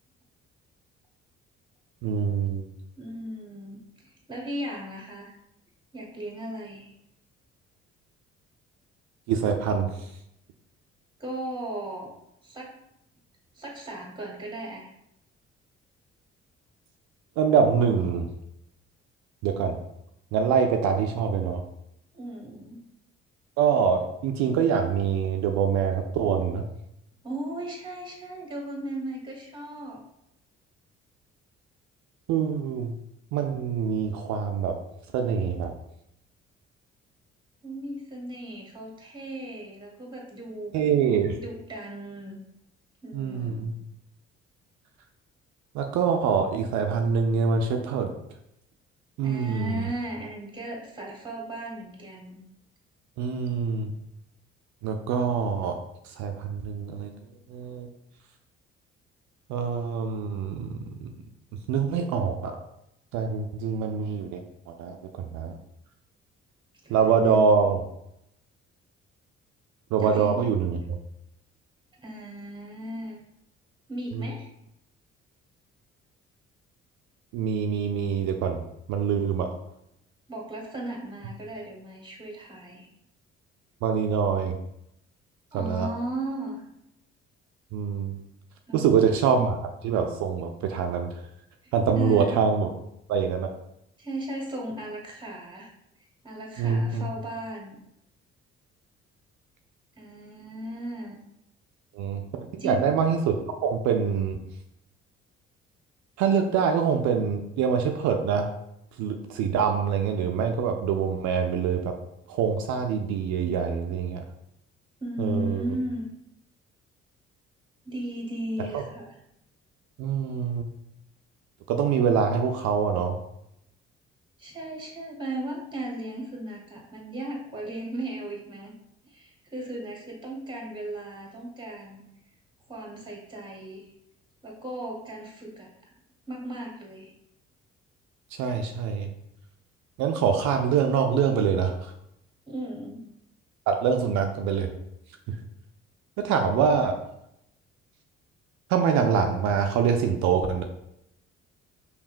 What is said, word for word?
อืมแล้วพี่อยากนะคะอยากเลี้ยงอะไรกี่สายพันธุ์ก็สักสักสามก่อนก็ได้อะอันดับหนึ่งเดี๋ยวก่อนงั้นไล่ไปตามที่ชอบเลยเนาะอืมก็จริงๆก็อยากมีเดอะโบแมนสักตัวหนึงนะโอ้ยใช่ใช่โดเบอร์แมนไมก็ชอบอืมมันมีความแบบเสน่ห์แบบเขามีเสน่ห์เขาเท่แล้วก็แบบดูเท่ดุดันอือืมมแล้วก็อีกสายพันธุ์หนึ่งเนี่ยมันเชพเพิร์ดอือ่ามอันนั้นก็สายเฝ้าบ้านเหมือนกันอืมแล้วก็อีกสายพันธุ์หนึ่งอะไรนะเออนึกไม่ออกอ่ะแต่จริงๆมันมีอยู่ในหัวนะเดี๋ยวก่อนนะลาบราดอร์ลาบราดอแต่พี่ร์ก็อยู่หนึ่งในนั้นอ่ามีอีกไหมอืมมีมีมีเดี๋ยวก่อนมันลืมอ่ะบอกลักษณะมาก็ได้เดี๋ยวมาช่วยทายมารีนอยอ๋อสำนักอืมรู้สึกว่าจะชอบหมาที่แบบทรงแบบไปทางนั้นทางเอตำรวจทางอแบบอะไรอย่างนั้นอ่ะใช่ใช่ทรงอารักขาอารักขาอืมอืมเฝ้าบ้านอ่าอืมที่จริงอยากได้มากที่สุดก็คงเป็นถ้าเลือกได้ก็คงเป็นเรียกว่าเชพเพิร์ดนะหรือสีดำอะไรเงี้ยหรือไม่ก็แบบโดเบอร์แมนไปเลยแบบโครงสร้างดีๆใหญ่ๆอะไรเงี้ยอืเออมดีดีแต่ก็ค่ะอืมก็ต้องมีเวลาให้พวกเขาอะเนาะใช่ใช่แปลว่าการเลี้ยงสุนัขอะมันยากกว่าเลี้ยงแมวอีกนะคือสุนัขคือต้องการเวลาต้องการความใส่ใจแล้วก็การฝึกอะมากๆเลยใช่ใช่งั้นขอข้ามเรื่องนอกเรื่องไปเลยนะอืมตัดเรื่องสุนัขกันไปเลยถ้าถามว่าทำไมหลังๆมาเขาเลี้ยงสิงโตกันเนอะ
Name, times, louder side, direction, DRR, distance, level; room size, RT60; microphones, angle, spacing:
voice 1, 2.0-2.6 9.3-10.1 17.4-18.3 19.4-19.7 20.3-21.6 23.6-26.6 32.3-32.9 33.3-34.8 35.1-35.7 40.7-41.3 43.1-43.8 45.7-48.1 49.2-49.8 53.2-53.9 54.8-55.8 56.0-57.1 57.5-57.9 59.5-61.1 61.7-62.6 63.1-64.4 64.7-65.6 66.9-67.8 69.9-71.0 74.1-74.3 77.3-79.5 83.8-84.6 85.5-85.9 87.7-88.2 88.7-91.2 91.7-92.7 93.1-93.5 96.6-97.1 101.9-104.4 106.2-108.5 109.0-111.9 112.3-114.2 115.2-115.6 118.7-118.8 120.0-120.7 121.7-123.2 138.3-139.1 140.0-141.9 143.7-144.7 145.3-145.4 146.2-147.0 148.7-150.6, right 6 dB, 60° right, 4 dB, 0.5 m, -25 dB
voice 2, 3.0-5.3 5.9-6.9 11.2-12.1 12.4-12.7 13.5-14.9 22.1-22.8 27.2-30.0 37.6-40.8 41.3-42.4 43.0-43.7 49.2-52.4 66.8-67.5 70.0-70.4 72.0-73.2 73.9-74.5 80.3-82.9 85.5-86.6 88.7-89.4 91.6-92.4 94.0-95.7 96.2-97.8 99.9-101.2 102.6-102.9 115.0-116.1 117.8-119.2 124.4-128.7 129.0-132.0 132.7-133.9 134.4-135.9 136.3-137.1 142.5-143.0, right 1 dB, 15° right, 0 dB, 1.1 m, -36 dB
5.4 x 2.2 x 2.5 m, 0.80 s
hypercardioid pair, 45°, 33 cm